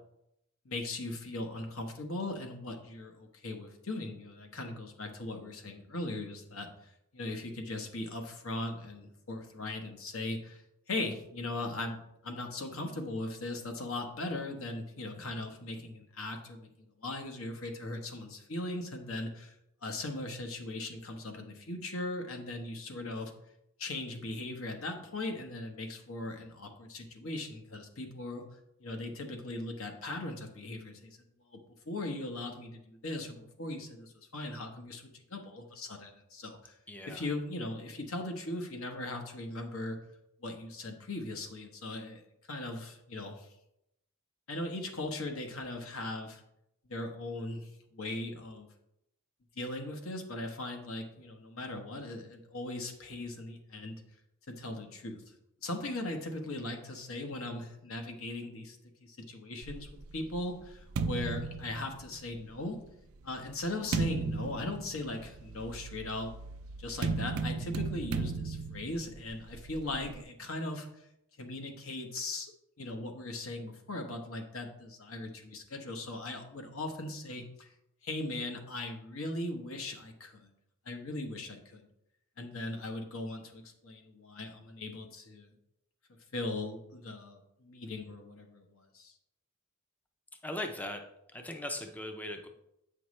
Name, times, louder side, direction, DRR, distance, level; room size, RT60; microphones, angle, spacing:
voice 1, 0.6-6.7 7.1-10.6 10.9-19.5 19.8-23.3 23.8-28.4 28.8-31.2 31.5-31.6 31.9-35.0 35.3-36.7 37.1-40.0 40.4-42.2 42.5-43.5 44.5-46.4 46.9-48.7 49.6-54.0 54.5-55.2 55.6-58.8 59.0-59.9 60.1-60.8 61.1-62.8 63.2-66.3 66.8-70.9 71.4-72.5 72.8-77.7 78.0-80.5 80.9-81.9 82.4-85.5 86.3-89.1, left 2 dB, 70° left, 4 dB, 1.1 m, -39 dB
voice 2, 36.9-37.2 90.4-91.0 91.3-92.5, left 1 dB, 10° left, 4 dB, 0.5 m, -39 dB
sound 1, 59.6-62.4 63.2-70.2, right 4 dB, 85° right, 0.5 m, -36 dB
8.1 x 5.7 x 3.2 m, 0.82 s
head